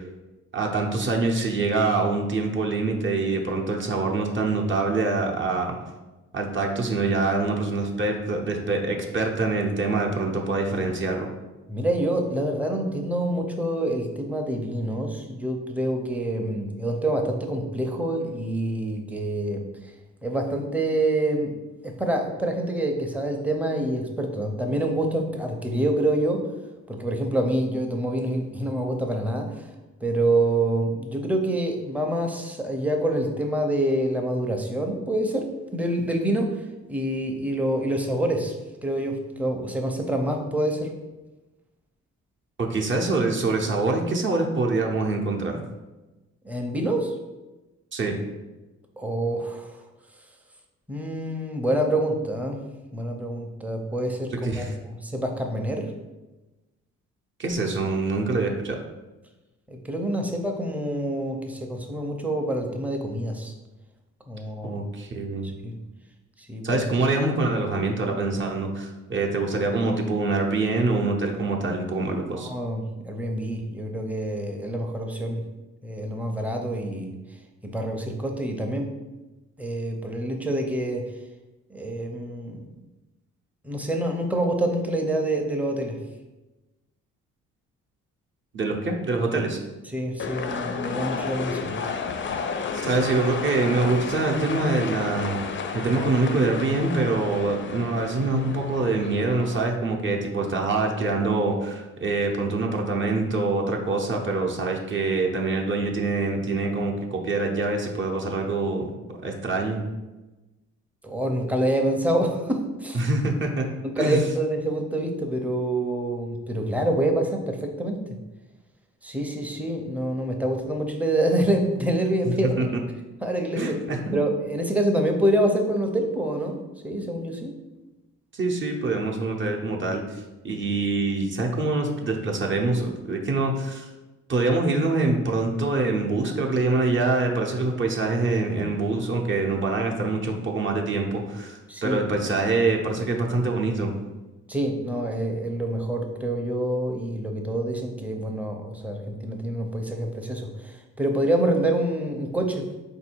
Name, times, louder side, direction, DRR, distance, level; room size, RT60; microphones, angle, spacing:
voice 1, 0.5-5.7 6.3-11.3 42.6-45.6 47.9-48.2 54.4-54.7 57.4-58.8 64.6-65.5 66.6-72.5 88.5-89.6 92.7-95.4 95.7-108.9 109.2-109.8 112.9-113.6 114.0-114.2 122.6-122.7 123.6-124.2 128.3-133.9 134.3-143.9, right 3 dB, 40° right, 0 dB, 0.7 m, -25 dB
voice 2, 11.7-19.6 20.2-21.5 21.8-26.4 26.9-29.7 30.0-35.5 35.7-38.5 38.8-40.9 46.4-47.1 49.0-49.8 50.9-52.6 52.9-55.9 59.7-63.5 64.3-64.8 65.4-65.8 66.5-66.8 72.4-75.4 75.8-77.2 77.6-78.9 79.6-81.1 81.7-82.7 83.6-86.0 89.8-91.7 111.0-113.0 113.8-118.2 119.0-122.6 123.2-123.8 124.1-126.6 126.8-127.5 141.7-142.0 144.5-152.7, right 1 dB, 5° right, 2 dB, 0.6 m, -26 dB
sound 1, 90.2-99.6, left 5 dB, 40° left, 0.5 m, -32 dB
4.1 x 2.7 x 4.4 m, 1.1 s
cardioid pair, 90°, 30 cm